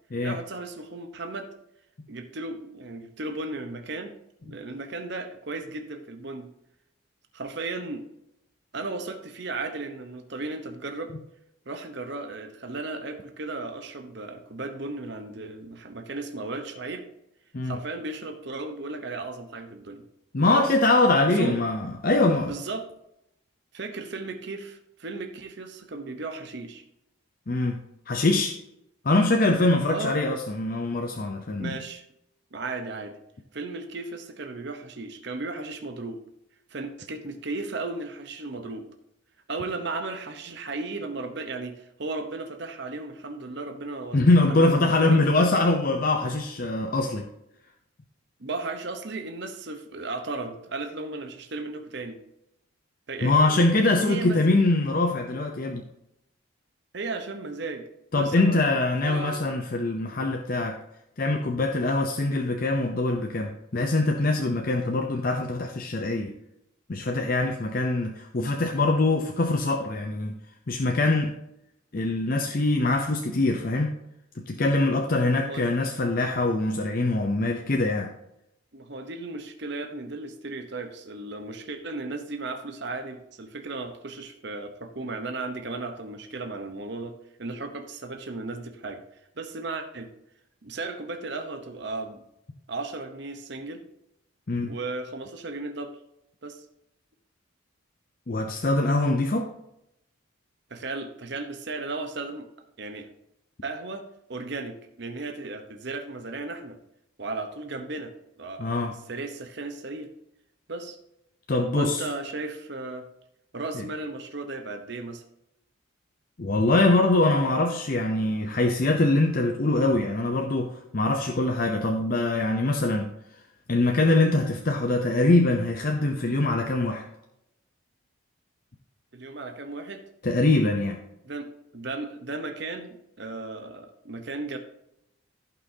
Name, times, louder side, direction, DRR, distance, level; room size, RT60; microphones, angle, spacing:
voice 1, 0.2-1.5 2.1-4.1 4.4-6.5 7.3-8.1 8.7-11.1 11.7-17.1 17.6-20.0 20.5-20.7 21.3-21.6 22.5-22.9 23.7-26.8 29.9-30.2 31.5-32.0 32.5-33.2 33.5-36.2 36.7-38.8 39.5-44.2 44.6-45.3 48.4-52.2 53.1-54.4 56.9-57.8 58.1-58.6 59.0-59.5 75.4-75.7 78.7-89.0 89.4-90.1 90.6-92.2 92.7-93.8 94.7-96.0 96.4-96.6 100.7-102.5 102.8-103.1 103.6-104.0 104.3-106.8 107.2-110.1 110.7-111.0 111.8-113.1 113.5-115.2 129.1-130.0 131.2-134.6, right 3 dB, 55° right, 5 dB, 0.9 m, -35 dB
voice 2, 20.3-22.5 27.5-28.5 29.0-31.8 44.1-47.3 53.2-55.8 58.1-60.8 61.2-66.3 66.9-70.4 70.7-71.3 71.9-73.9 74.4-78.1 94.5-94.7 98.3-99.5 108.6-108.9 111.5-112.0 113.7-113.8 116.4-123.1 123.7-127.0 130.2-131.0, left 2 dB, 45° left, 3 dB, 0.6 m, -23 dB
15.0 x 5.7 x 2.8 m, 0.81 s
head